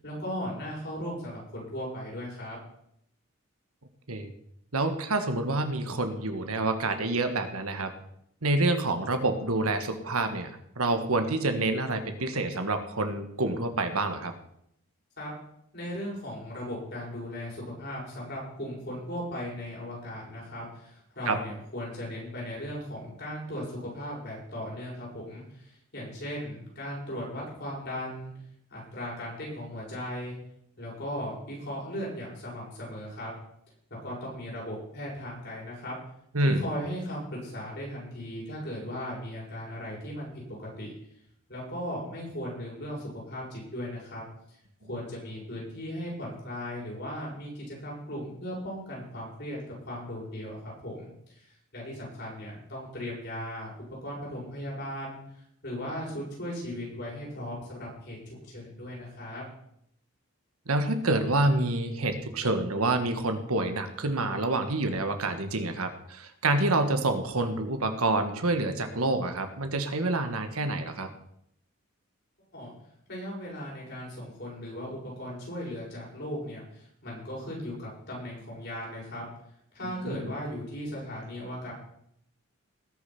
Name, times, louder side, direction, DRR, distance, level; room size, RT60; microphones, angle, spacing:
voice 1, 0.0-2.6 15.2-15.3 15.7-28.3 28.7-30.3 30.8-33.3 34.0-35.9 36.4-40.9 41.5-44.2 44.5-49.6 49.9-51.4 51.7-53.7 54.0-55.2 55.6-59.4 72.5-72.7 73.1-79.3 79.7-81.7, equal, 50° left, -4 dB, 6.7 m, -37 dB
voice 2, 4.7-7.9 8.4-14.3 21.2-21.4 36.3-36.6 60.7-71.1 79.8-80.3, right 2 dB, 80° right, 7 dB, 1.6 m, -27 dB
19.5 x 6.9 x 6.0 m, 0.73 s
head